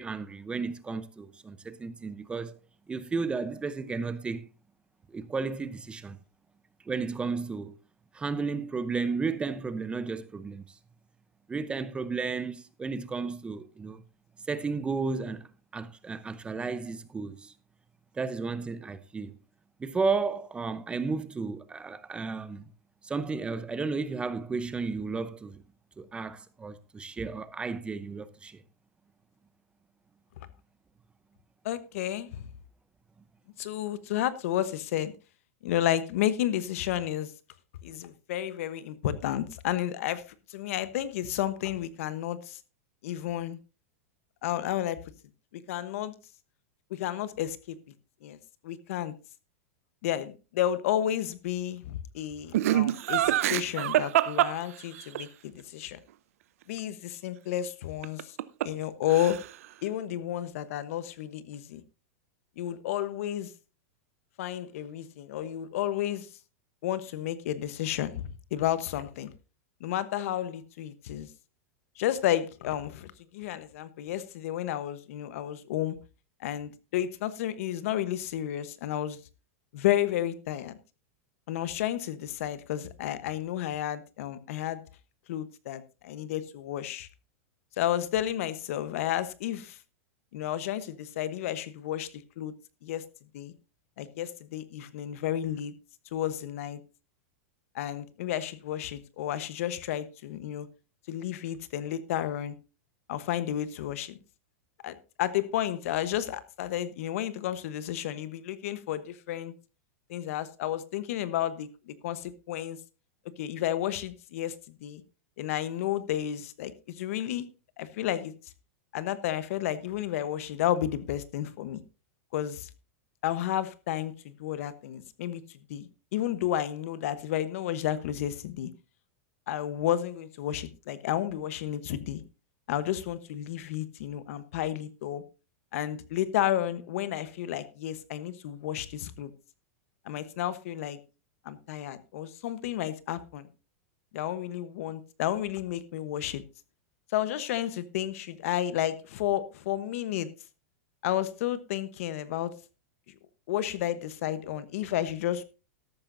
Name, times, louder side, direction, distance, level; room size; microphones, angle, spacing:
voice 1, 0.0-2.5 2.9-4.5 5.1-6.2 6.8-7.8 8.1-10.6 11.5-14.0 14.5-17.5 18.1-19.3 19.8-22.7 23.0-25.6 26.0-28.6, right 4 dB, 15° right, 0.7 m, -33 dB
voice 2, 31.6-32.5 33.6-35.1 35.6-37.3 37.8-42.6 43.0-43.6 44.4-45.0 45.5-46.1 46.9-47.7 48.2-48.4 48.6-49.1 50.0-56.0 56.7-58.4 58.6-59.4 59.8-61.8 62.6-63.5 64.4-66.3 66.8-69.3 69.8-71.3 72.0-76.0 76.4-79.2 79.7-80.8 81.5-84.8 85.3-87.1 87.8-89.8 90.3-92.1 92.4-92.5 92.8-93.1 93.3-93.5 94.0-95.7 96.1-96.8 97.7-100.7 101.1-102.6 103.1-104.2 104.8-109.5 110.1-112.8 113.4-115.0 115.4-117.4 117.8-118.3 118.9-121.8 122.3-122.7 123.2-125.4 125.7-128.7 129.5-132.2 132.7-135.2 135.7-139.3 140.0-141.0 141.4-143.5 144.1-146.4 147.1-150.3 151.0-152.5 153.5-155.4, left 12 dB, 65° left, 1.0 m, -31 dB
Laughter, 52.5-55.2 58.0-58.8 59.1-59.7, right 13 dB, 75° right, 0.7 m, -26 dB
13.0 x 12.0 x 2.6 m
supercardioid pair, 135°, 8 cm